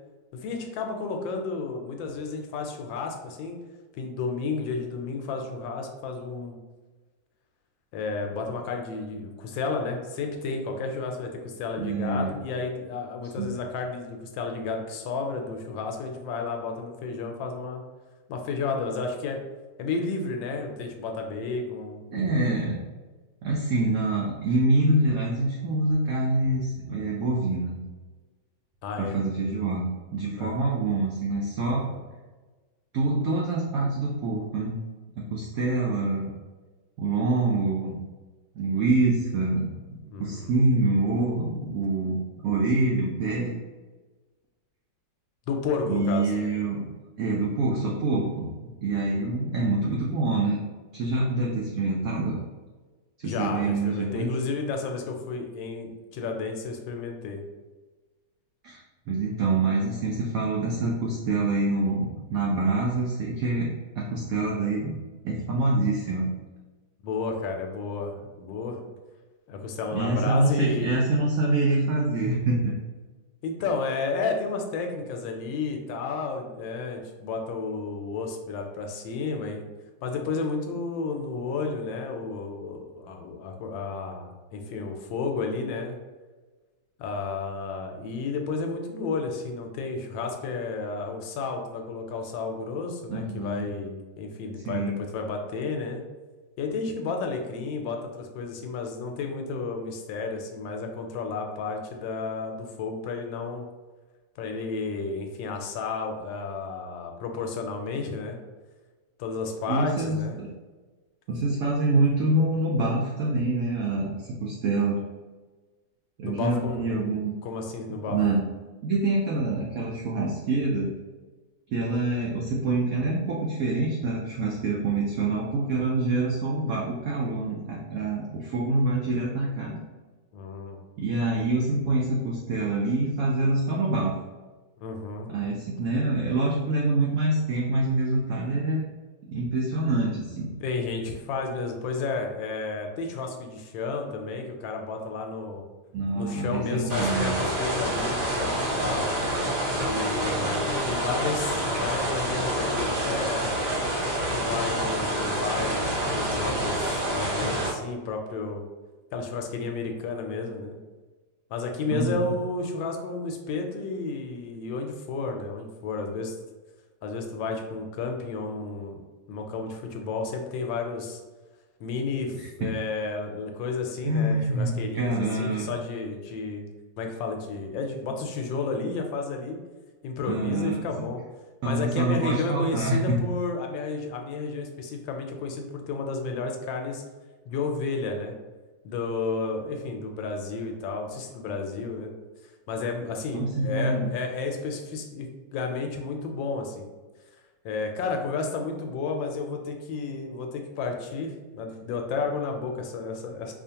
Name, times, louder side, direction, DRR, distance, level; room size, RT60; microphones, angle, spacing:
voice 1, 0.3-3.6 3.9-6.6 7.9-17.8 18.3-19.4 19.8-22.6 28.8-29.2 30.4-30.8 31.7-31.8 40.1-40.5 45.5-46.3 48.9-49.2 53.2-57.4 67.0-68.8 69.5-70.9 73.4-79.6 80.0-86.0 87.0-96.0 96.6-103.7 104.4-108.4 109.2-110.3 116.2-116.9 117.4-118.2 130.3-130.8 134.8-135.3 140.6-145.7 146.1-149.1 149.7-153.5 154.1-158.6 159.1-160.8 161.5-166.4 167.0-171.2 171.8-176.7 177.0-179.6 180.0-181.2 181.6-187.0 187.5-188.3 188.8-192.1 192.4-196.9 197.6-203.5, left 4 dB, 80° left, 3 dB, 1.3 m, -32 dB
voice 2, 11.8-12.3 13.4-13.5 22.1-22.8 23.4-27.8 29.0-31.9 32.9-34.8 35.2-36.3 37.0-38.0 38.5-42.2 42.4-43.6 45.8-46.9 47.2-48.5 48.8-50.6 50.9-52.4 53.2-54.3 58.6-58.8 59.1-63.7 64.0-65.0 65.2-66.3 69.9-72.7 93.1-93.7 94.7-95.0 109.7-110.5 111.3-115.0 116.2-117.3 118.1-118.4 118.8-120.9 121.7-129.8 131.0-134.2 135.3-138.8 139.3-140.5 145.9-147.4 161.9-162.4 172.4-172.7 174.0-175.7 180.3-180.8 181.6-183.2 193.3-194.2, right 2 dB, 75° right, -3 dB, 0.8 m, -26 dB
sound 1, 146.9-157.7, right 1 dB, 35° right, 1.0 m, -27 dB
4.6 x 2.4 x 2.8 m, 1.3 s
omnidirectional pair, 2.0 m